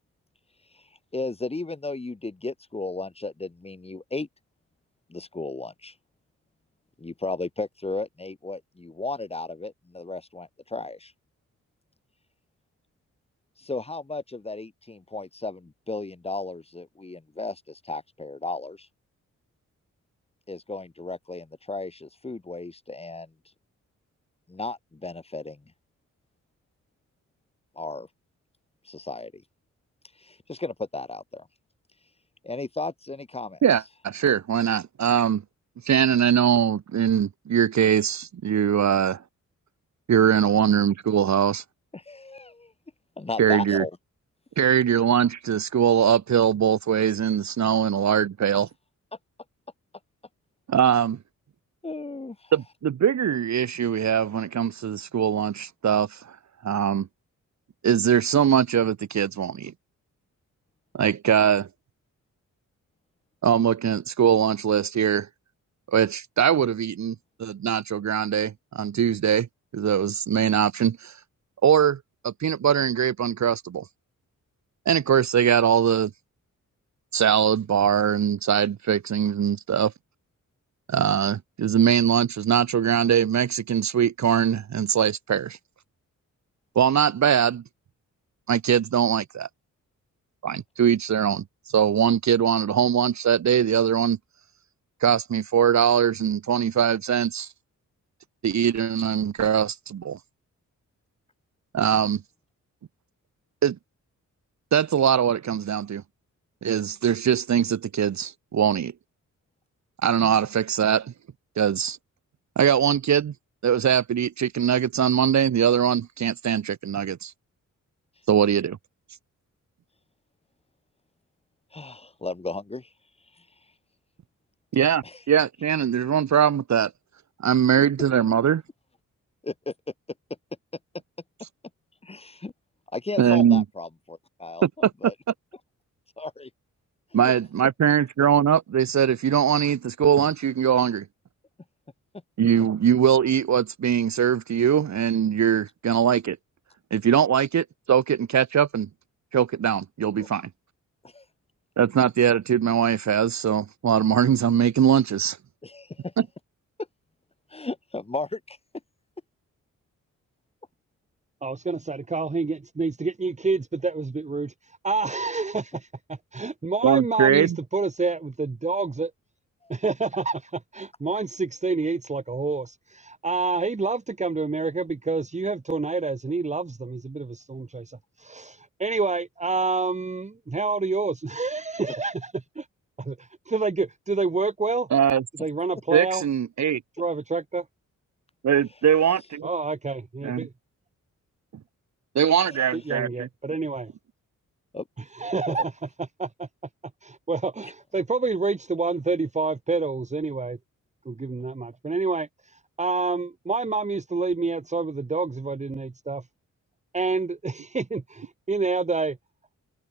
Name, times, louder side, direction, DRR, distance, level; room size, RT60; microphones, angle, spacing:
voice 1, 1.1-4.3 5.1-5.9 7.0-11.1 13.6-18.9 20.5-23.3 24.5-25.6 27.8-28.1 28.8-29.4 30.2-31.5 32.4-33.6 41.9-42.7 43.2-43.9 51.8-52.5 121.7-122.9 123.4-123.5 125.0-125.2 129.4-129.7 132.0-132.5 132.9-135.1 136.2-136.5 137.1-137.3 151.0-151.2 155.6-156.1 157.5-158.6 169.6-169.7 194.7-194.8 195.5-195.6 197.6-197.7, left 3 dB, 20° left, 7.3 m, -34 dB
voice 2, 33.6-35.4 35.9-39.2 40.1-41.6 43.4-43.8 44.6-48.7 50.7-51.2 52.5-56.2 56.6-57.1 57.8-59.7 60.9-61.7 63.4-65.3 65.9-69.5 69.7-71.1 71.6-72.0 72.2-73.8 74.9-76.1 77.1-79.9 80.9-85.6 86.8-87.6 88.5-89.5 90.4-91.4 91.7-94.2 95.0-97.5 98.4-100.2 101.7-102.2 103.6-103.8 104.7-106.0 106.6-108.9 110.0-111.1 111.6-112.0 112.6-113.3 113.6-117.3 118.3-118.8 124.7-126.9 127.4-128.6 133.2-133.6 134.6-134.9 137.1-141.0 142.4-146.4 146.9-148.9 149.3-150.5 151.8-155.4 166.8-167.6 184.9-185.2 185.9-186.8 188.4-189.5 190.2-190.5 192.2-193.3, right 9 dB, 60° right, 1.9 m, -21 dB
voice 3, 161.4-164.5 164.8-169.1 169.7-182.7 183.0-184.9 185.4-186.2 187.0-187.6 189.4-190.5 192.9-193.9 195.1-195.7 196.0-196.5 197.0-200.6 201.1-202.3 202.8-206.2 206.9-209.2, right 4 dB, 20° right, 2.2 m, -28 dB
open air
wide cardioid pair, 165°, 32 cm